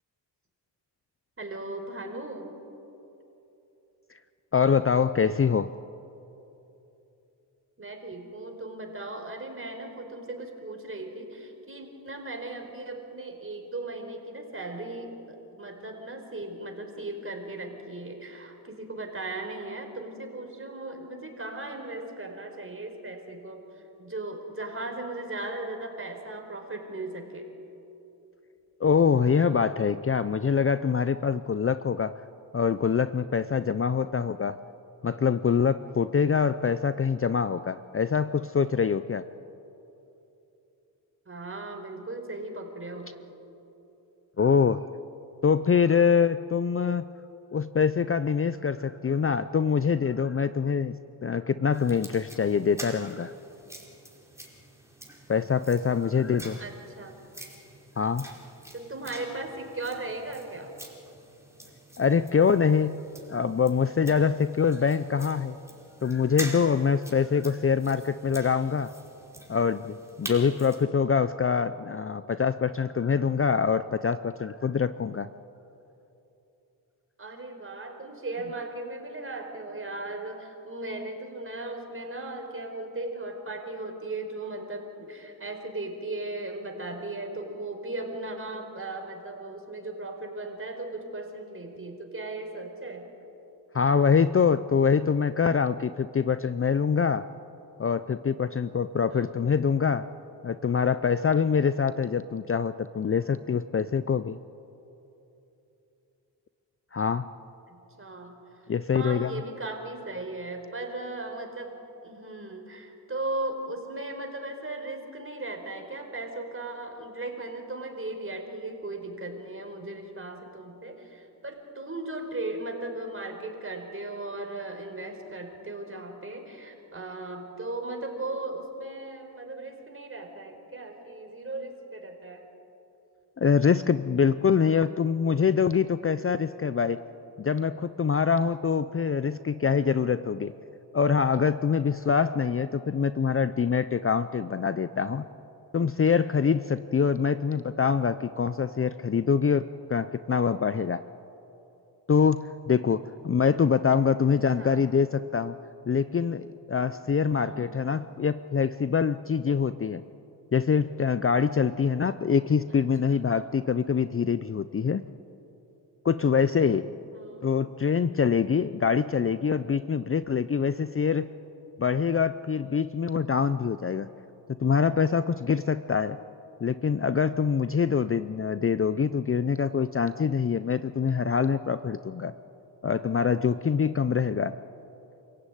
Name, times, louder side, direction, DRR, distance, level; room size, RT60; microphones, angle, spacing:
voice 1, 1.4-2.5 7.8-27.5 41.3-43.2 56.6-57.2 58.7-60.7 77.2-93.1 99.1-99.7 103.1-103.3 107.7-108.6 108.9-132.4 154.6-154.9 157.3-157.7 162.7-163.2 167.1-167.5, right 2 dB, 30° right, 3 dB, 4.7 m, -37 dB
voice 2, 4.5-5.7 28.8-32.2 32.5-34.6 35.0-39.3 44.4-44.9 45.4-47.1 47.5-53.3 55.3-56.6 58.0-58.3 62.0-63.0 63.3-65.6 66.0-68.9 69.5-75.3 93.7-97.3 97.8-100.1 100.4-104.4 106.9-107.3 108.7-109.3 133.4-137.0 137.4-140.5 140.9-145.3 145.7-151.1 152.1-155.6 155.9-160.0 160.5-165.0 166.0-166.9 167.4-171.3 171.8-174.1 174.6-176.2 176.6-182.3 182.8-184.6, left 6 dB, 30° left, 13 dB, 0.6 m, -24 dB
sound 1, 51.7-70.8, right 1 dB, 5° right, 5.0 m, -45 dB
28.0 x 15.5 x 9.3 m, 3.0 s
cardioid pair, 65°, 42 cm